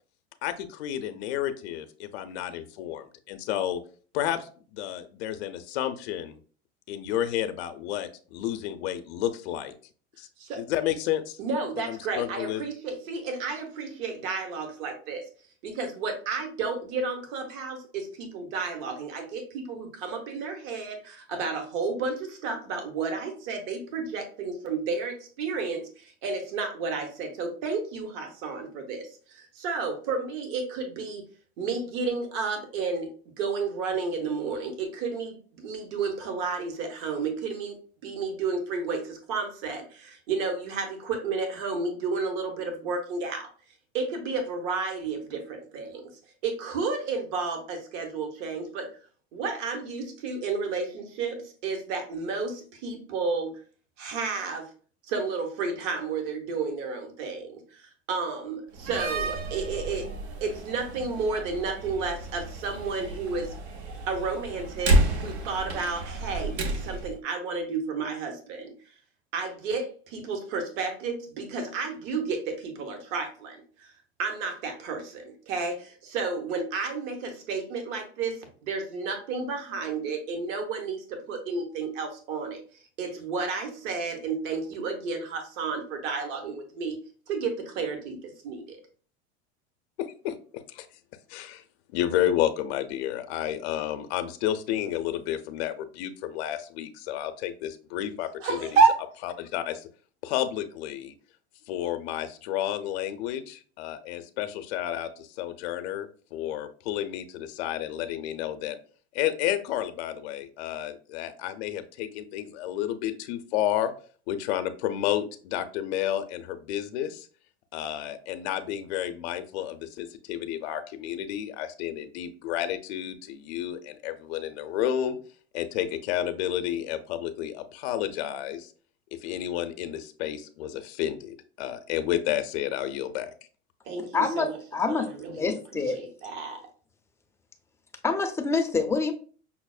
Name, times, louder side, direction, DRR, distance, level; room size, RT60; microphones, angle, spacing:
voice 1, 0.4-3.8 4.1-6.4 6.9-9.7 10.2-10.3 10.6-11.4 11.9-12.6 90.2-90.3 90.7-90.9 91.3-91.6 91.9-98.6 99.2-99.9 100.2-101.1 101.7-108.8 109.1-113.9 114.3-117.3 117.7-125.2 125.5-128.7 129.2-133.3, left 11 dB, 70° left, 9 dB, 0.5 m, -31 dB
voice 2, 11.4-15.2 15.6-31.2 31.6-33.1 33.4-37.7 38.0-43.5 43.9-46.1 46.4-48.9 49.3-53.6 54.0-54.7 55.1-60.1 60.4-63.5 64.1-68.7 69.3-73.9 74.2-82.6 83.0-87.0 87.3-88.8 98.4-99.0 133.9-134.6 134.9-135.4 136.0-136.6, right 4 dB, 60° right, 5 dB, 1.0 m, -31 dB
Slam, 58.7-67.1, right 2 dB, 80° right, 0.8 m, -30 dB
voice 3, 134.1-136.0 138.0-139.1, left 4 dB, 10° left, 5 dB, 0.4 m, -27 dB
5.6 x 2.0 x 2.3 m, 0.41 s
hypercardioid pair, 105°, 33 cm